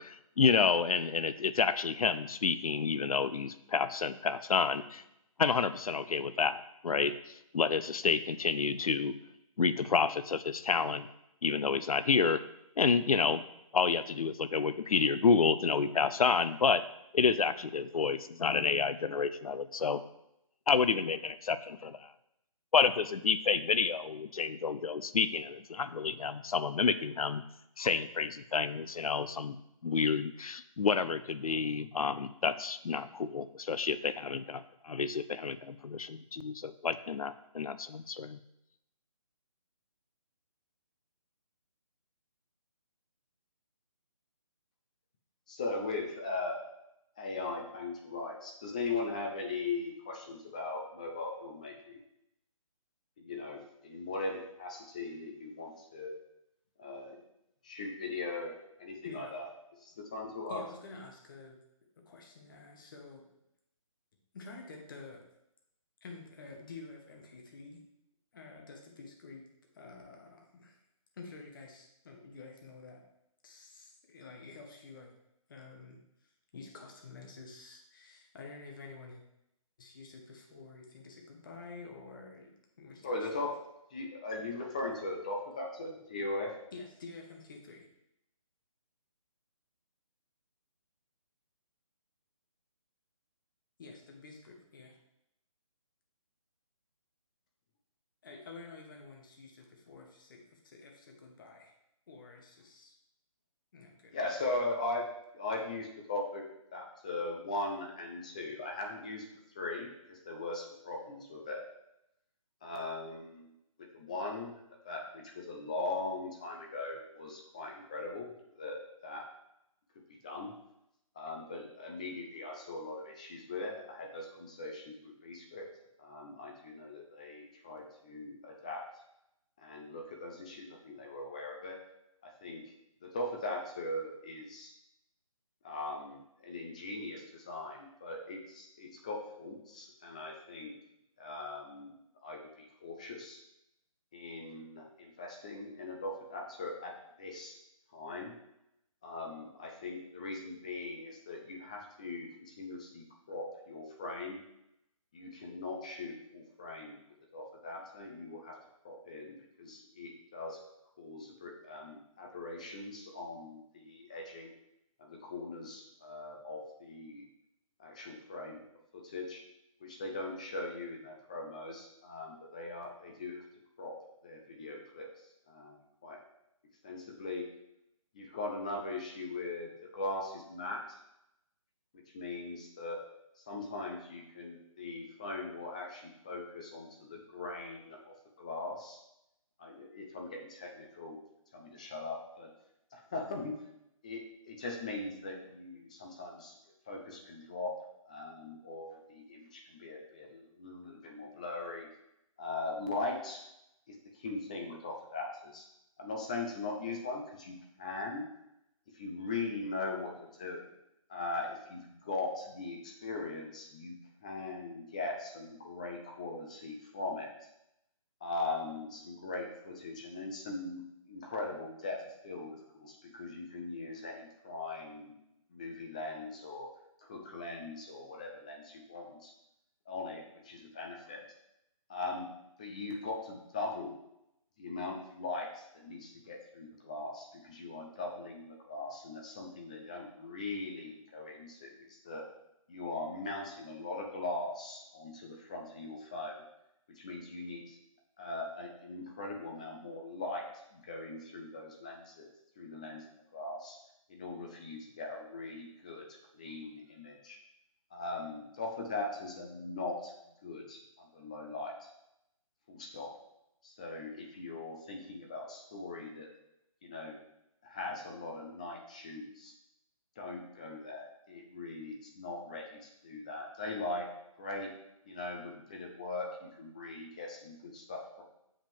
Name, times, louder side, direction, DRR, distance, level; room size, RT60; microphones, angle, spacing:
voice 1, 0.0-5.0 5.4-9.2 9.6-11.1 11.4-12.4 12.8-13.5 13.7-16.8 17.1-20.0 20.7-22.1 22.7-27.4 27.8-29.6 29.8-38.4, left 5 dB, 80° left, 14 dB, 0.5 m, -29 dB
voice 2, 45.5-46.6 47.2-52.0 53.2-56.1 56.8-57.2 57.6-59.5 59.8-60.6 83.0-83.5 83.9-86.5 104.1-105.0 105.3-106.4 106.7-111.6 112.6-113.5 113.8-114.5 114.8-119.3 120.1-120.5 121.2-125.7 126.0-128.8 129.6-131.8 132.2-132.6 133.0-134.7 135.6-140.8 141.2-143.4 144.1-146.9 147.2-147.5 147.9-148.4 149.0-154.4 155.1-157.0 157.3-158.6 158.8-160.6 161.0-164.5 165.0-167.3 167.8-168.6 168.9-169.4 169.8-173.4 173.8-174.0 174.2-175.1 175.5-176.2 176.8-177.5 178.1-181.0 181.9-183.0 183.4-189.0 189.6-191.2 191.5-192.5 192.9-193.6 194.0-196.6 196.9-197.8 198.0-201.9 202.4-203.4 203.9-205.7 206.0-208.3 208.9-210.7 211.1-217.3 218.2-220.8 221.1-225.2 225.5-226.7 227.0-229.3 229.9-231.2 231.9-232.3 232.6-233.9 234.6-242.2 242.7-246.4 246.9-247.8 248.2-252.3 252.6-253.8 254.1-257.4 257.9-260.1 260.4-261.9 262.7-263.1 263.6-266.3 266.8-267.2 267.6-269.5 270.2-274.1 274.4-274.7 275.1-278.2, left 3 dB, 15° left, 1 dB, 0.4 m, -40 dB
voice 3, 59.0-59.3 60.5-61.6 62.0-63.3 64.3-65.2 66.0-67.8 68.3-69.5 69.7-70.8 71.1-73.0 73.4-75.1 75.5-79.2 79.8-83.2 86.7-87.9 93.8-95.0 98.2-101.7 102.1-102.9 103.7-104.2, left 4 dB, 35° left, 1 dB, 1.3 m, -49 dB
7.2 x 5.4 x 3.5 m, 0.82 s
hypercardioid pair, 165°, 18 cm